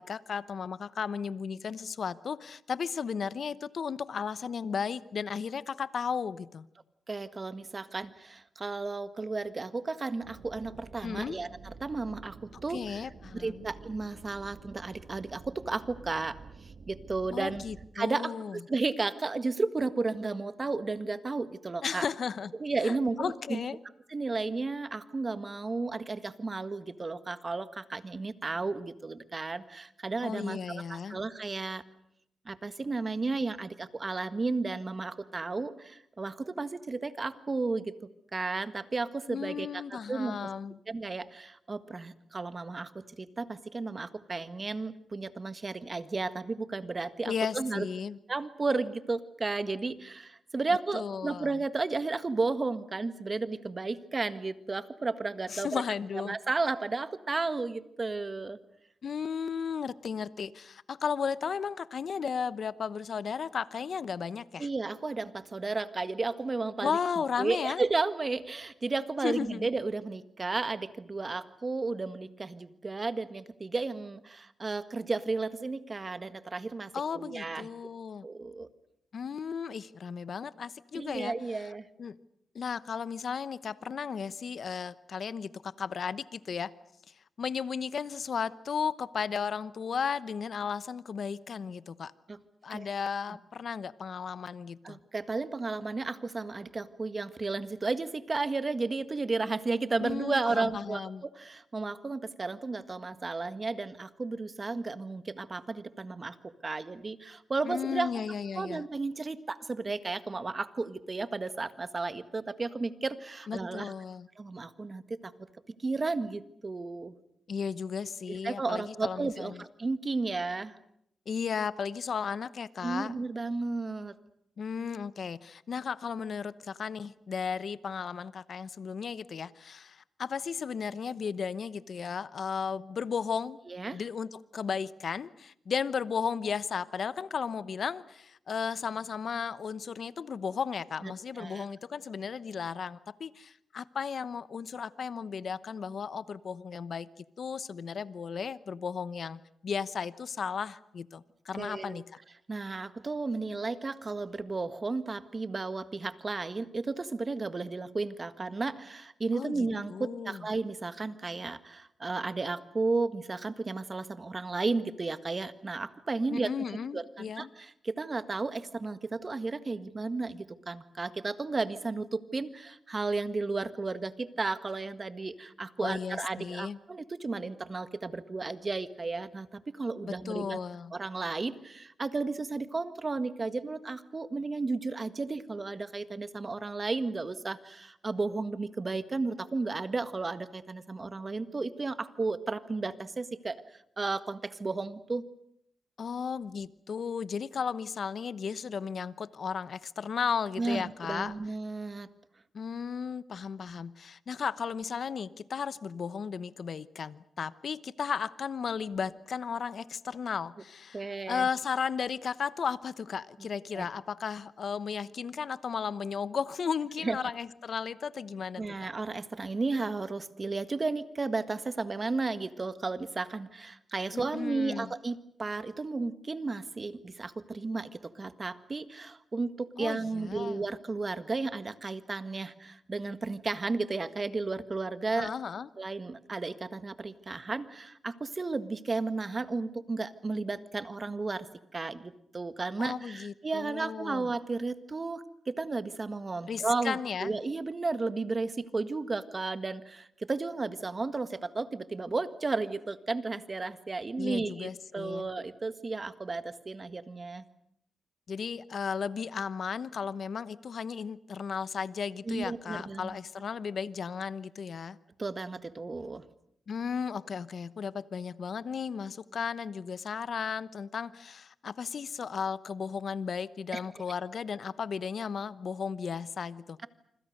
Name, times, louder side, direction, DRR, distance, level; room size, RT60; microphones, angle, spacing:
voice 1, 0.0-6.7 11.0-11.4 12.7-13.7 17.3-18.6 21.8-22.5 22.8-23.8 30.2-31.2 39.3-40.8 47.2-48.2 50.9-51.5 55.5-56.4 59.0-64.7 66.8-67.8 69.2-69.7 76.9-78.3 79.1-81.3 82.0-82.2 82.5-86.7 87.4-92.1 92.6-95.0 100.0-101.2 107.7-108.8 113.5-114.3 117.5-119.6 121.3-123.1 124.6-133.6 133.9-147.1 147.4-152.0 159.3-160.4 166.3-167.5 175.8-176.8 180.2-180.9 196.0-201.3 202.5-218.9 224.1-224.9 229.8-230.6 235.1-235.7 242.8-244.3 246.5-247.4 254.2-255.3 258.3-265.0 266.7-276.9, left 6 dB, 65° left, 16 dB, 1.0 m, -35 dB
voice 2, 7.1-13.0 13.3-17.6 18.0-22.0 22.5-23.6 24.1-31.8 32.5-37.9 38.3-40.5 40.9-47.9 48.3-55.8 56.1-58.6 64.6-67.0 67.4-77.7 78.2-78.7 80.9-81.9 92.3-92.4 92.7-92.9 94.8-106.4 106.6-108.1 108.6-113.9 114.4-115.3 115.8-117.1 118.3-120.7 122.8-124.2 133.7-134.0 141.0-141.7 151.5-152.0 152.5-166.6 166.9-180.6 180.9-193.6 194.0-195.2 200.6-202.1 210.9-211.5 213.7-213.9 217.0-217.2 218.6-235.3 235.8-241.5 241.7-257.4 262.3-263.2 265.2-266.2 273.7-273.8, right 3 dB, 40° right, 12 dB, 1.7 m, -33 dB
sound 1, 10.2-17.9, right 5 dB, 60° right, 2.2 m, -50 dB
27.0 x 25.5 x 6.6 m, 0.71 s
cardioid pair, 75°, 0 cm